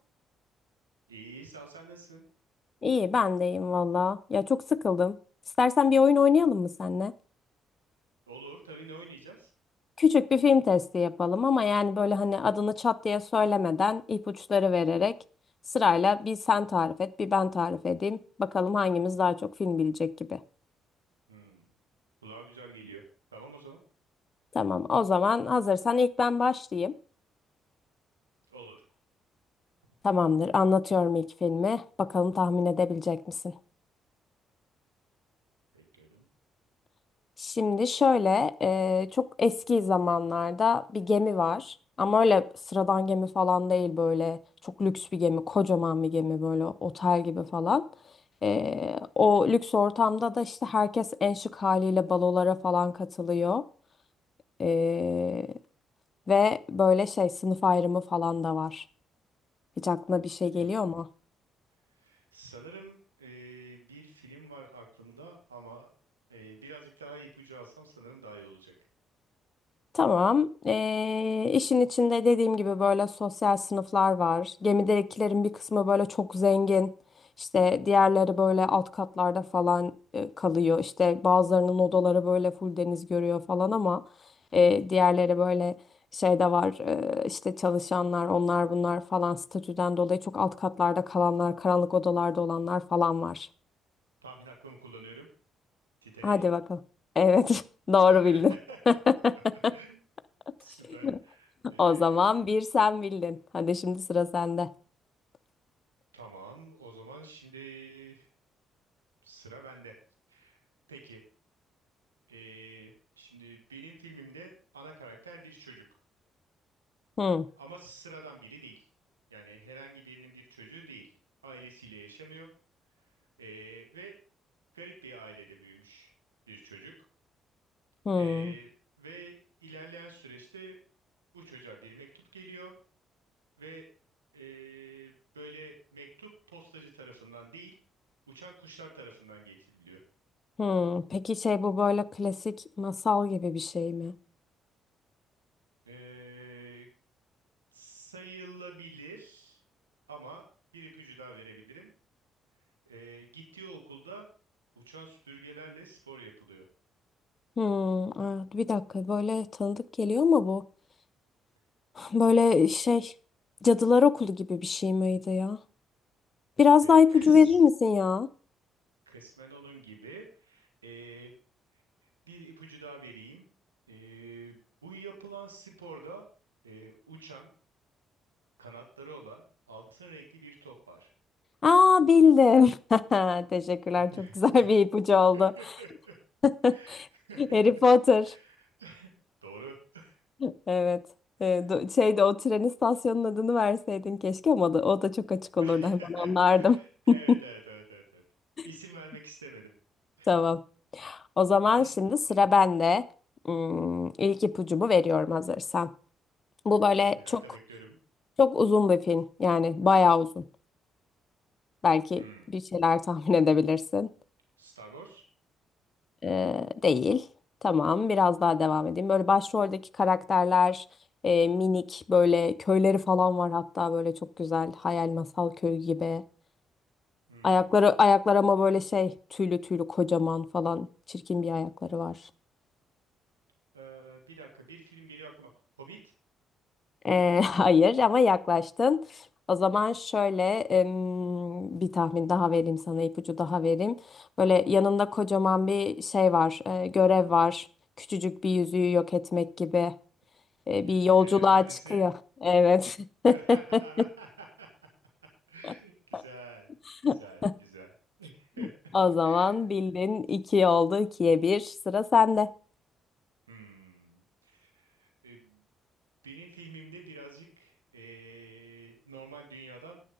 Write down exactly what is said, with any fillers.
İyi, sağ ol, sen nasılsın? İyi ben deyim valla. Ya çok sıkıldım. İstersen bir oyun oynayalım mı seninle? Olur, tabii, ne oynayacağız? Küçük bir film testi yapalım ama yani böyle hani adını çat diye söylemeden ipuçları vererek sırayla bir sen tarif et, bir ben tarif edeyim. Bakalım hangimiz daha çok film bilecek gibi. Hmm, kulağa güzel geliyor. Tamam o zaman. Tamam, o zaman hazırsan ilk ben başlayayım. Olur. Tamamdır, anlatıyorum ilk filmi. Bakalım tahmin edebilecek misin? Bekliyorum. Şimdi şöyle e, çok eski zamanlarda bir gemi var. Ama öyle sıradan gemi falan değil, böyle çok lüks bir gemi, kocaman bir gemi, böyle otel gibi falan. E, o lüks ortamda da işte herkes en şık haliyle balolara falan katılıyor. E, Ve böyle şey, sınıf ayrımı falan da var. Hiç aklına bir şey geliyor mu? Sanırım eee, bir film var aklımda ama eee, birazcık daha ipucu alsam sanırım daha iyi olacak. Tamam. Ee, işin içinde dediğim gibi böyle sosyal sınıflar var. Gemidekilerin bir kısmı böyle çok zengin. İşte diğerleri böyle alt katlarda falan e, kalıyor. İşte bazılarının odaları böyle full deniz görüyor falan ama e, diğerleri böyle şeyde var. E, işte çalışanlar, onlar bunlar falan statüden dolayı çok alt katlarda kalanlar, karanlık odalarda olanlar falan var. Tahmin hakkımı kullanıyorum. Titanic. Hadi bakalım. Evet, doğru bildin. Süper. O zaman bir sen bildin. Hadi şimdi sıra sende. Tamam, o zaman şimdi sıra bende. Peki, eee, şimdi benim filmimde ana karakter bir çocuk. Hı, Ama sıradan biri değil. Yani herhangi birinin bir çocuğu değil. Ailesiyle yaşamıyor. Ee, ve garip bir ailede büyümüş bir çocuk. hı, Ee, ve ilerleyen süreçte bu çocuğa bir mektup geliyor. Ve ee, böyle mektup postacı tarafından değil, uçan kuşlar tarafından getiriliyor. hı. Peki şey, bu böyle klasik masal gibi bir şey mi? Ee, sayılabilir ama bir ipucu daha verebilirim. Ee, gittiği okulda uçan süpürgelerle spor yapılıyor. Hı, evet, bir dakika, böyle tanıdık geliyor ama bu böyle şey, Cadılar Okulu gibi bir şey miydi ya? Biraz daha Ee, ipucu verir kıs misin ya? Kısmen onun gibi. Ee, bir ipucu daha vereyim. Ee, bu yapılan sporda e, uçan, kanatları olan altın renkli bir top var. Aa, bildim. Teşekkürler, çok güzel bir ipucu oldu. Harry Potter. Doğru. Evet. Ee, do- şeyde, o tren istasyonunun adını verseydin keşke ama da, o da çok açık olurdu, hemen anlardım. Evet, evet, evet, evet, evet. İsim vermek istemedim. Tamam. O zaman şimdi sıra bende. Hmm, ilk ipucumu veriyorum hazırsan. Bu böyle Merakla çok bekliyorum. çok uzun bir film. Yani bayağı uzun. Belki Hmm. bir şeyler tahmin edebilirsin. Star Wars. Ee, değil. Tamam, biraz daha devam edeyim. Böyle başroldeki karakterler e, minik, böyle köyleri falan var, hatta böyle çok güzel hayal masal köyü gibi. Hmm. Ayakları ayaklar ama böyle şey, tüylü tüylü kocaman falan, çirkin bir ayakları var. Ee, bir dakika, bir film geliyor aklıma. Hobbit. Ee, hayır ama yaklaştın. O zaman şöyle em, bir tahmin daha vereyim sana, ipucu daha vereyim. Böyle yanında kocaman bir şey var, e, görev var. Küçücük bir yüzüğü yok etmek gibi. E, bir Yüzüklerin yolculuğa Efendisi. çıkıyor. Evet. Güzel, güzel, güzel. O zaman bildin, iki oldu, ikiye bir. Sıra sende. Hmm. E, Benim filmimde birazcık e, normal dünyadan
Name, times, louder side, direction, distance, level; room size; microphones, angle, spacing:
voice 1, 1.1-2.2 8.3-9.5 21.3-21.6 22.2-23.0 23.3-23.8 28.5-28.8 35.7-36.3 60.5-61.0 61.9-65.9 66.3-68.7 94.2-95.3 96.0-96.4 98.1-98.4 98.7-99.0 99.7-100.0 100.6-102.4 106.1-108.3 109.2-109.9 110.3-110.6 110.9-111.2 112.3-116.0 117.6-118.9 119.3-121.1 121.4-122.5 123.4-124.1 124.7-126.1 126.5-126.9 128.1-128.7 129.0-130.8 131.3-132.7 133.6-133.8 134.3-137.8 138.3-140.0 145.8-146.9 147.7-149.6 150.1-150.4 150.7-151.9 152.8-154.2 154.7-156.7 166.8-167.6 169.1-171.3 172.2-173.5 173.9-176.2 176.6-177.5 178.6-181.1 183.9-184.7 185.3-186.1 186.7-187.6 188.2-189.1 189.4-190.2 191.4-191.7 195.6-198.2 198.6-199.7 200.2-200.3 201.7-201.9 202.4-202.5 206.9-208.0 212.2-212.5 214.6-215.3 227.3-227.9 233.7-235.5 235.8-236.1 250.7-252.0 253.3-254.7 255.5-256.7 257.0-257.9 258.2-258.7 259.2-259.7 263.5-265.6 266.2-270.0, right 4 dB, 85° right, 1.5 m, -48 dB
voice 2, 2.8-5.2 5.6-7.1 10.0-15.2 15.7-20.4 24.5-26.9 30.0-33.5 37.4-44.4 44.6-47.8 48.4-53.6 54.6-55.5 56.3-58.8 59.8-61.1 69.9-76.9 77.4-84.0 84.5-85.7 86.1-93.5 96.2-96.8 97.2-97.6 97.9-98.5 98.9-99.3 99.6-99.7 101.0-101.2 101.8-104.7 117.2-117.5 128.1-128.5 140.6-144.1 157.6-160.6 162.0-163.1 163.6-165.6 166.6-168.3 181.6-185.5 186.4-187.1 187.4-188.3 190.4-191.0 191.4-196.8 197.1-197.2 198.6-198.7 200.3-200.6 200.9-203.0 203.4-205.9 206.6-207.4 208.4-210.4 211.8-212.2 212.5-214.1 216.2-217.2 217.6-220.8 221.2-226.2 227.4-232.2 237.0-239.0 239.5-247.7 248.0-249.9 250.7-252.1 252.4-253.0 253.2-253.8 255.6-255.7 256.1-256.2 257.0-257.5 258.6-258.7 258.9-262.5, left 5 dB, 40° left, 0.6 m, -25 dB
10.0 x 8.2 x 5.4 m
figure-of-eight pair, 45°, 0 cm